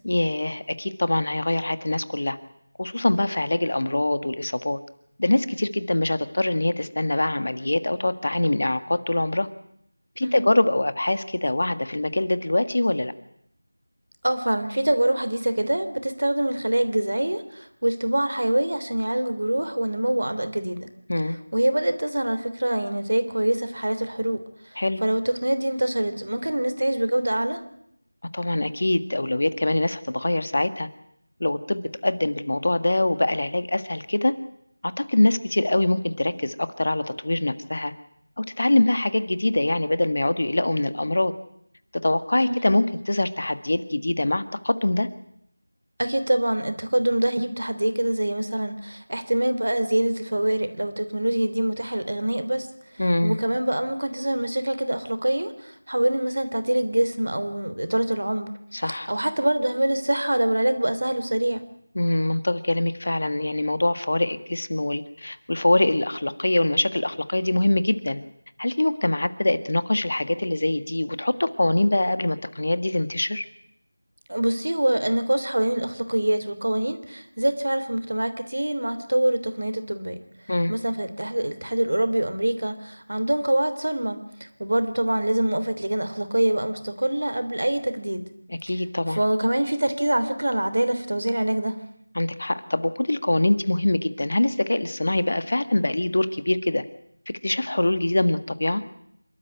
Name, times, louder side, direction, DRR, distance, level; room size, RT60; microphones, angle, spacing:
voice 1, 0.0-2.4 2.8-4.8 5.2-9.5 10.2-13.1 21.1-21.4 24.8-25.0 28.3-30.9 31.4-34.3 34.8-37.9 38.4-41.3 41.9-45.1 53.0-53.4 58.7-59.1 61.9-68.2 68.6-73.4 80.5-80.7 88.5-89.2 92.1-96.8 97.3-98.8, left 1 dB, 50° left, 12 dB, 1.6 m, -24 dB
voice 2, 14.2-20.9 21.5-24.4 25.0-27.6 42.3-42.7 46.0-52.7 53.2-58.5 58.9-61.6 74.3-80.2 80.7-84.2 84.6-88.2 89.1-91.8, right 1 dB, 65° right, 10 dB, 3.3 m, -25 dB
27.5 x 13.0 x 9.3 m, 0.73 s
figure-of-eight pair, 175°, 0 cm